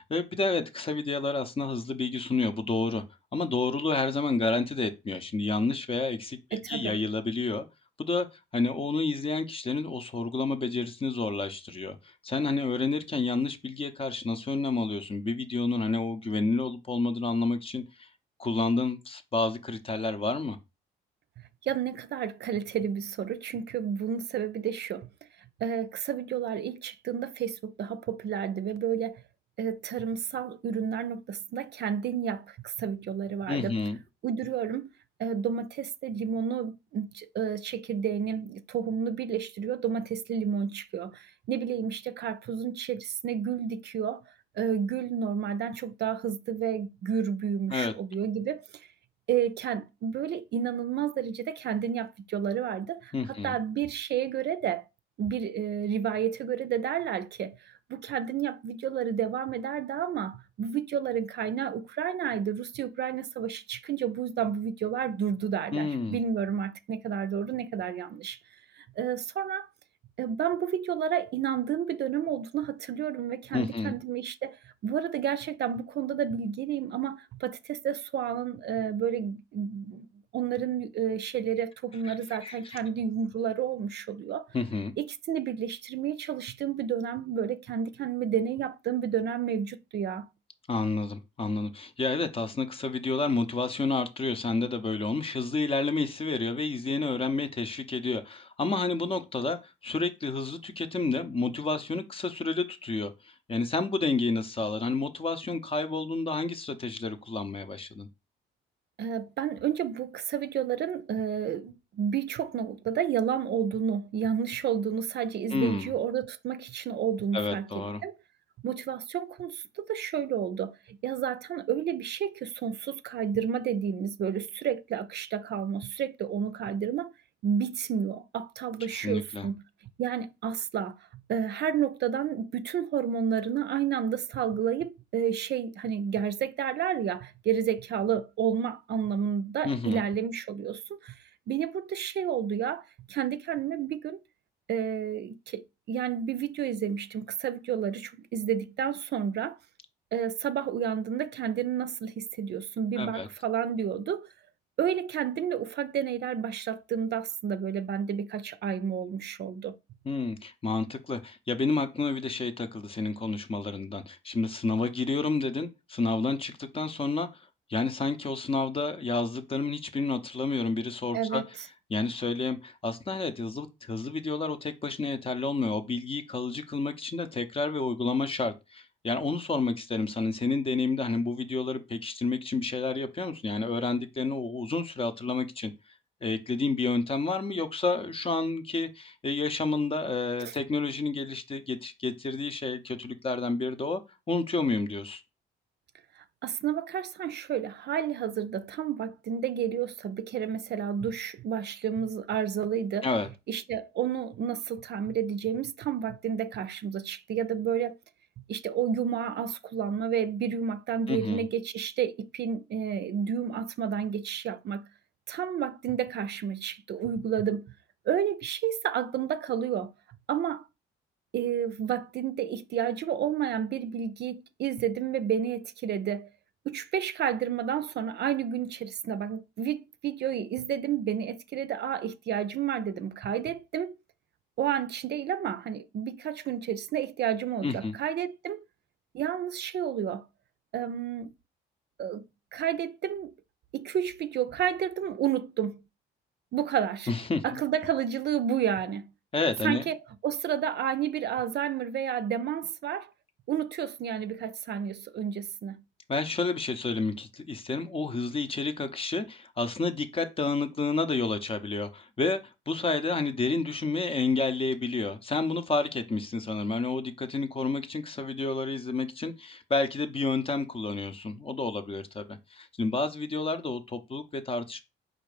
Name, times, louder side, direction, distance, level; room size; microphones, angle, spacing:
voice 1, 0.0-3.0 3.3-7.6 8.0-8.3 8.5-18.1 18.4-20.6 33.5-34.0 47.7-47.9 53.1-53.5 65.7-66.2 73.5-74.0 82.0-82.2 82.4-82.8 84.5-84.9 90.7-108.1 115.5-115.9 117.3-118.0 128.9-129.5 139.6-140.0 153.0-153.3 160.1-171.4 171.9-185.7 186.2-194.0 194.3-195.2 203.0-203.3 211.1-211.5 237.6-237.9 247.1-247.6 249.3-249.8 256.1-274.8, left 3 dB, 30° left, 0.6 m, -30 dB
voice 2, 6.5-7.0 21.6-25.1 25.6-29.2 29.6-33.8 34.2-34.9 35.2-48.9 49.3-53.1 53.4-54.8 55.2-68.4 68.8-69.7 70.2-80.1 80.3-84.5 85.0-90.3 109.0-118.2 118.6-127.1 127.4-129.6 130.0-141.2 141.5-144.2 144.7-145.6 145.9-149.6 150.1-154.3 154.8-159.8 171.1-171.5 190.4-190.5 196.2-203.1 203.5-207.9 208.5-214.9 215.3-217.7 218.1-219.9 220.3-220.7 221.3-226.3 226.7-233.9 234.6-238.6 239.1-240.3 240.7-241.3 242.0-242.2 242.5-243.3 243.7-245.8 246.5-247.1 247.4-249.1 249.6-253.1 253.5-255.8, right 9 dB, 60° right, 0.5 m, -31 dB
4.3 x 2.5 x 4.9 m
cardioid pair, 90°, 20 cm